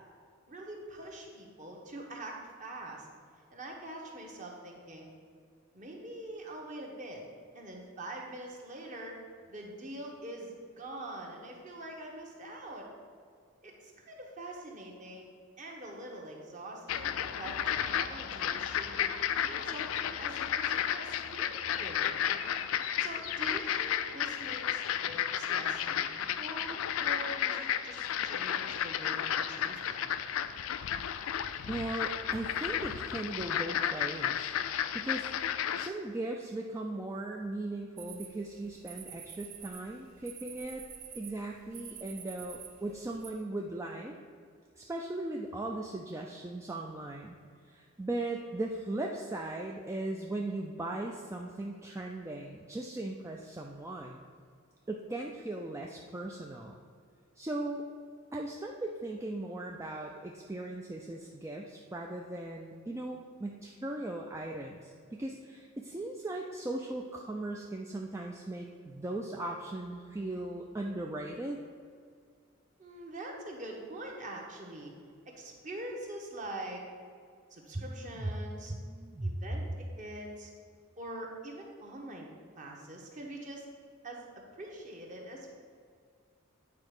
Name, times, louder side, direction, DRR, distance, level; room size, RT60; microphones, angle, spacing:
voice 1, 0.5-3.1 3.5-5.1 5.7-7.2 7.5-9.2 9.5-12.9 13.6-15.3 15.6-21.5 21.8-22.2 23.0-30.0 72.8-74.9 75.2-76.8 77.5-78.7 79.2-80.5 81.0-82.3 82.6-83.7 84.0-85.5, right 1 dB, 35° right, 0 dB, 1.1 m, -44 dB
sound 1, 16.9-35.9, left 9 dB, 70° left, 0.3 m, -33 dB
voice 2, 31.7-34.5 34.9-35.3 35.8-40.8 41.2-44.1 44.8-47.4 47.6-54.2 54.9-56.8 57.4-57.8 58.3-71.6 77.7-77.8 78.2-78.3 78.7-79.3, right 2 dB, 15° right, 0 dB, 0.3 m, -38 dB
sound 2, 38.0-43.3, right 8 dB, 75° right, 0.7 m, -49 dB
8.5 x 4.3 x 4.9 m, 2.1 s
head